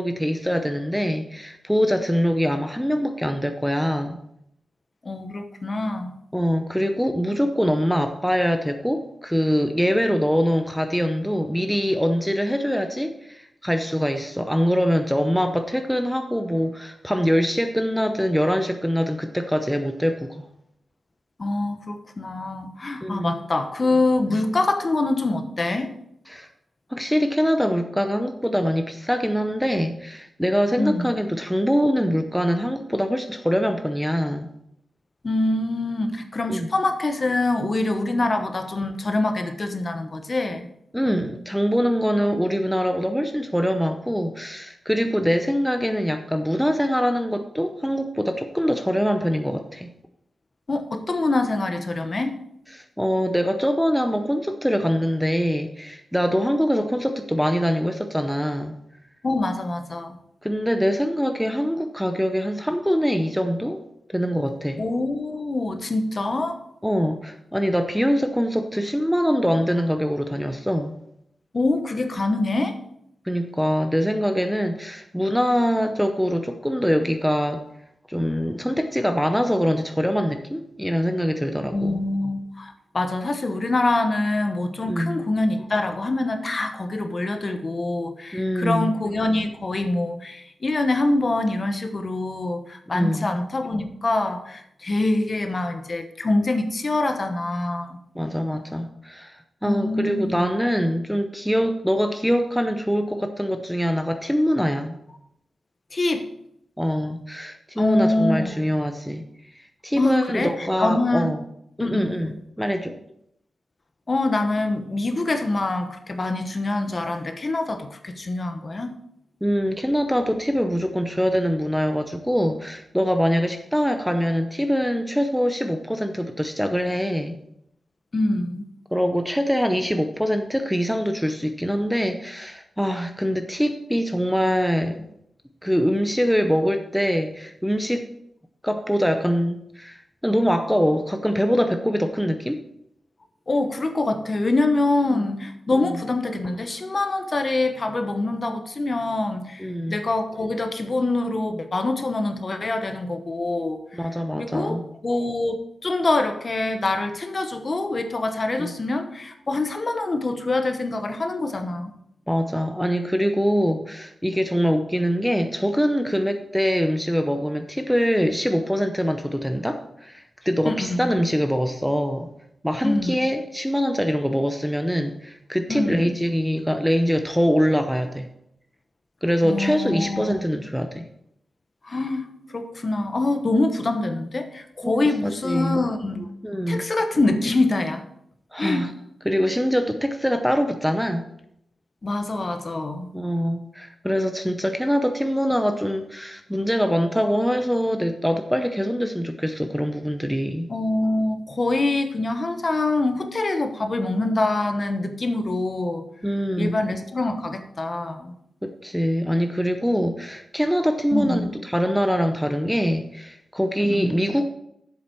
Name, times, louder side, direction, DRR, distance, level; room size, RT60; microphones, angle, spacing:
voice 1, 0.0-4.2 6.3-20.5 23.0-23.4 24.3-24.4 26.3-26.5 26.9-34.5 36.5-36.7 40.9-49.9 52.7-58.8 60.4-63.8 64.1-64.8 66.8-71.0 73.3-77.6 78.1-82.0 84.8-85.2 88.3-88.9 92.9-93.3 98.1-104.9 106.8-109.3 109.8-111.4 111.8-113.0 119.4-127.4 128.9-135.1 135.6-138.0 138.6-142.6 145.1-145.2 145.7-145.9 149.6-150.0 153.9-154.8 158.6-158.7 162.3-172.3 172.6-178.3 179.2-181.1 184.8-185.8 186.4-186.8 188.5-188.9 189.2-191.3 193.1-200.7 206.2-206.8 208.6-214.5, equal, ahead, 6 dB, 0.7 m, -23 dB
voice 2, 5.0-6.1 21.4-25.9 30.8-31.1 35.2-40.7 50.7-52.4 59.2-60.2 64.8-66.6 71.5-72.8 81.7-98.0 99.6-100.5 105.9-106.3 107.8-108.6 110.0-111.3 111.8-112.1 114.1-118.9 128.1-128.6 143.5-155.6 155.8-161.9 170.7-171.1 172.8-173.2 175.7-176.2 179.4-180.4 181.8-182.3 182.5-186.3 186.7-188.0 188.6-188.9 192.0-193.1 200.7-206.1 206.6-208.3 211.1-211.5 213.8-214.2, left 2 dB, 40° left, 6 dB, 1.0 m, -25 dB
7.9 x 7.3 x 4.6 m, 0.76 s
wide cardioid pair, 110°, 0 cm